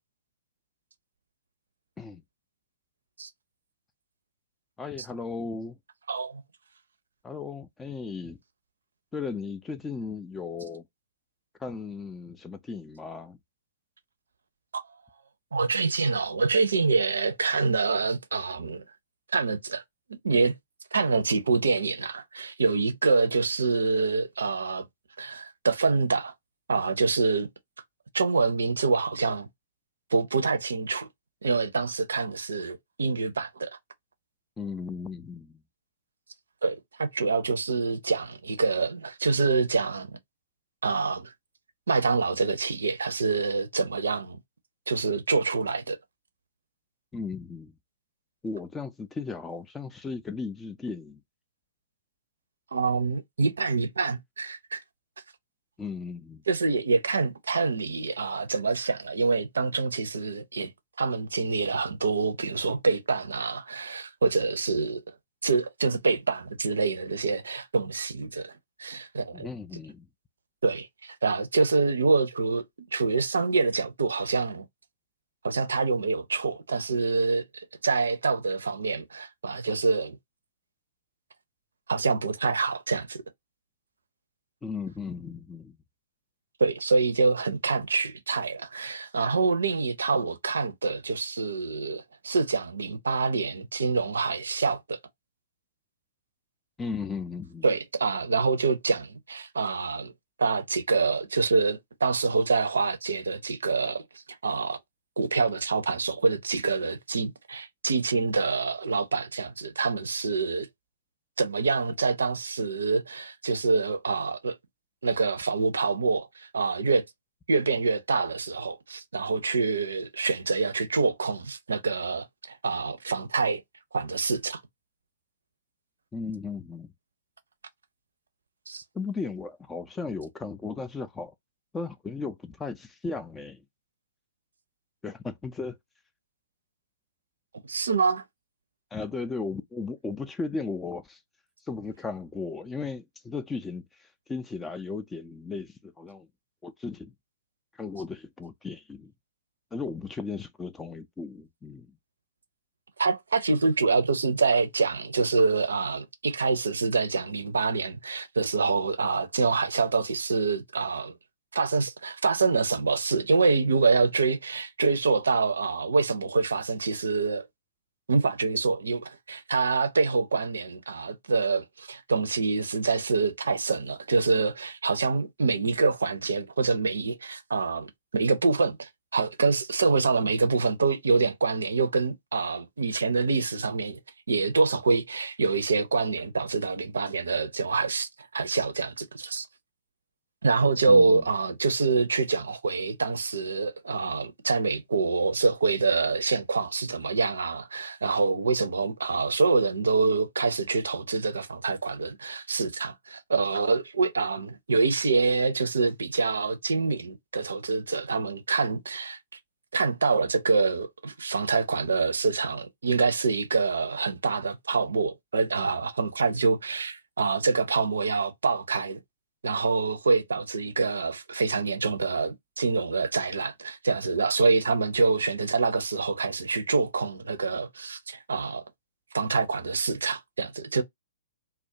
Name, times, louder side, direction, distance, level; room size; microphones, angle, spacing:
voice 1, 4.8-5.8 7.2-8.4 9.1-10.8 11.6-13.4 34.6-35.6 47.1-47.7 48.4-51.2 55.8-56.4 69.3-70.1 84.6-85.8 96.8-97.7 126.1-126.9 128.9-131.3 131.7-133.6 135.0-135.8 138.9-141.2 141.7-146.3 146.6-147.1 147.7-149.1 149.7-151.9 190.9-191.2, left 4 dB, 10° left, 0.3 m, -36 dB
voice 2, 6.1-6.4 14.7-14.8 15.5-18.8 19.3-19.8 20.2-20.5 20.9-24.8 25.2-26.3 26.7-27.5 28.1-29.5 30.1-31.1 31.4-33.7 36.6-40.1 40.8-41.3 41.9-44.4 44.9-46.0 52.7-54.8 56.5-60.7 61.0-65.0 65.4-68.5 68.8-69.5 70.6-72.6 72.9-74.7 75.4-80.2 81.9-83.2 86.6-95.0 97.6-100.1 100.4-104.0 104.4-104.8 105.2-110.7 111.4-114.6 115.0-117.1 117.5-123.6 123.9-124.6 128.7-128.8 137.6-138.2 153.0-161.2 161.5-167.5 168.1-184.0 184.3-189.5 190.4-209.2 209.7-219.0 219.4-228.6 229.1-230.8, right 4 dB, 65° right, 0.5 m, -26 dB
2.3 x 2.1 x 2.7 m
figure-of-eight pair, 115°, 0 cm